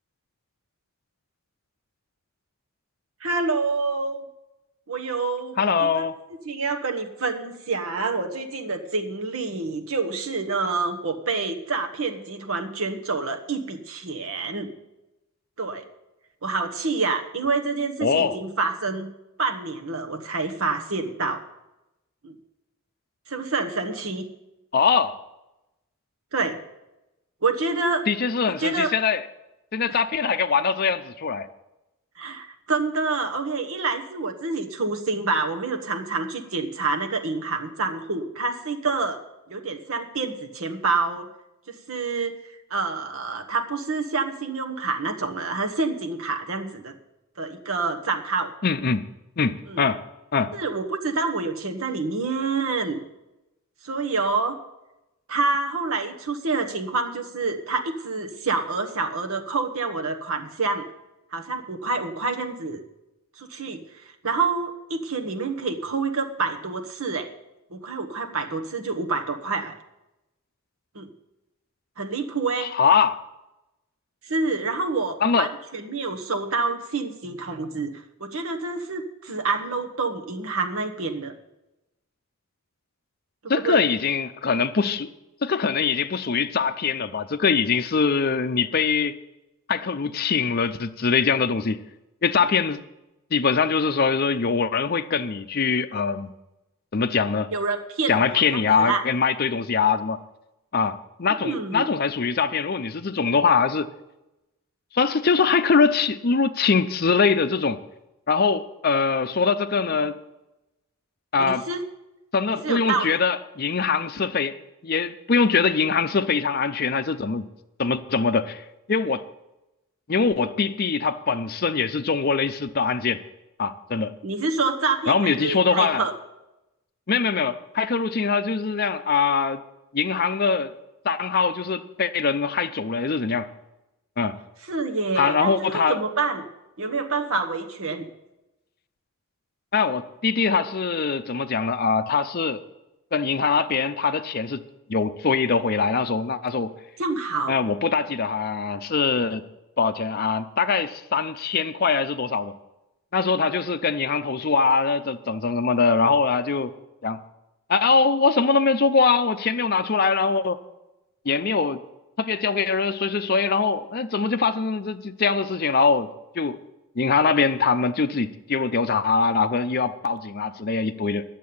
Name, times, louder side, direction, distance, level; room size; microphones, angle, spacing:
voice 1, 3.2-4.2 4.9-6.0 6.4-14.7 15.6-15.8 16.4-19.1 19.4-21.4 22.2-22.4 23.3-24.3 26.3-26.6 27.4-28.1 28.6-28.9 32.2-39.2 39.5-41.3 41.7-42.3 42.7-46.9 47.4-48.5 49.7-49.9 50.5-53.0 53.8-54.6 55.3-60.8 61.3-62.8 63.4-63.8 64.2-67.3 67.7-69.7 70.9-71.1 72.0-72.7 74.2-81.3 83.4-83.8 97.5-99.0 101.4-101.9 111.4-111.8 112.5-113.1 124.2-126.1 134.6-136.5 136.8-138.1 147.0-147.6, right 3 dB, 70° right, 1.2 m, -27 dB
voice 2, 5.6-6.1 18.0-18.4 24.7-25.1 28.1-29.2 29.7-31.5 48.6-49.1 49.4-50.0 50.3-50.5 72.6-73.2 75.2-75.5 83.5-85.1 85.4-89.2 89.7-91.8 92.2-92.8 93.3-96.3 96.9-97.5 98.1-100.2 100.7-103.9 104.9-107.8 108.3-110.2 111.3-111.6 112.3-114.5 114.8-117.5 117.8-119.2 120.1-123.2 123.6-124.1 125.1-126.0 127.1-129.6 129.9-130.7 131.0-133.5 134.2-134.4 135.2-136.0 139.7-142.6 143.1-144.6 144.9-146.7 147.5-149.4 149.8-152.6 153.1-156.7 157.0-157.2 157.7-160.6 161.3-161.8 162.2-166.1 166.4-166.6 167.0-171.2, left 5 dB, 45° left, 0.5 m, -22 dB
11.5 x 7.3 x 8.6 m
head